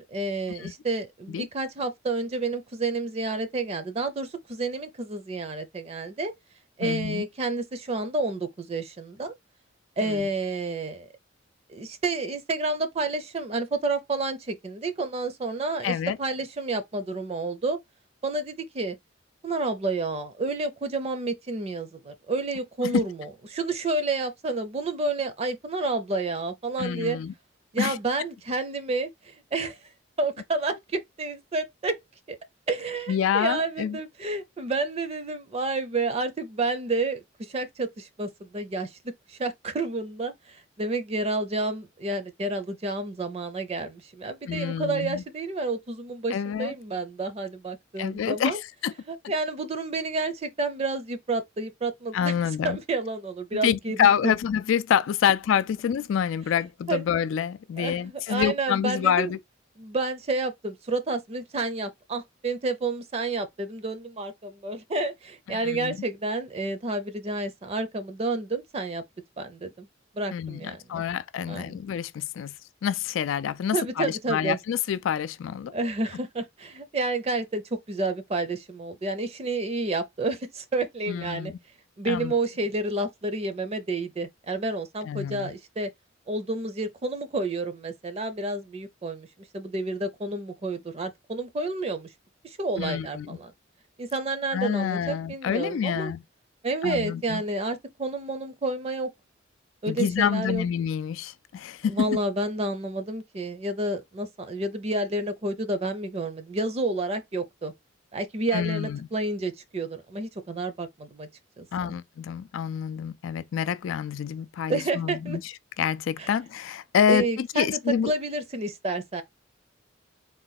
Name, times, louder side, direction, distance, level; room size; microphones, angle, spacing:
voice 1, 0.0-6.3 6.8-9.3 10.0-11.1 11.7-17.8 18.2-19.0 19.4-27.2 27.7-29.8 30.2-32.0 32.3-32.4 32.7-39.0 39.3-48.6 49.1-52.3 52.6-54.4 56.9-57.0 57.8-59.3 59.8-69.0 69.4-69.9 70.1-71.0 71.5-71.8 73.7-74.6 75.7-81.5 82.0-85.9 86.3-89.3 89.5-92.1 92.4-93.5 94.0-96.1 96.6-99.1 99.8-100.6 101.9-107.7 108.1-111.3 111.6-111.7 114.7-115.4 116.2-116.3 117.1-119.2, right 2 dB, 35° right, 0.5 m, -30 dB
voice 2, 6.8-7.2 10.0-10.3 15.8-16.2 22.8-23.1 26.8-27.3 27.8-28.0 33.1-34.0 44.5-45.2 46.3-46.7 48.0-48.6 48.8-48.9 52.1-52.8 53.6-59.4 65.6-66.0 70.3-72.6 72.8-75.7 81.1-81.6 82.1-82.3 85.0-85.5 92.8-93.4 94.5-96.2 96.8-97.4 99.9-102.1 108.5-109.0 111.7-115.5 115.8-118.1, left 8 dB, 90° left, 0.3 m, -27 dB
3.8 x 2.2 x 4.0 m
head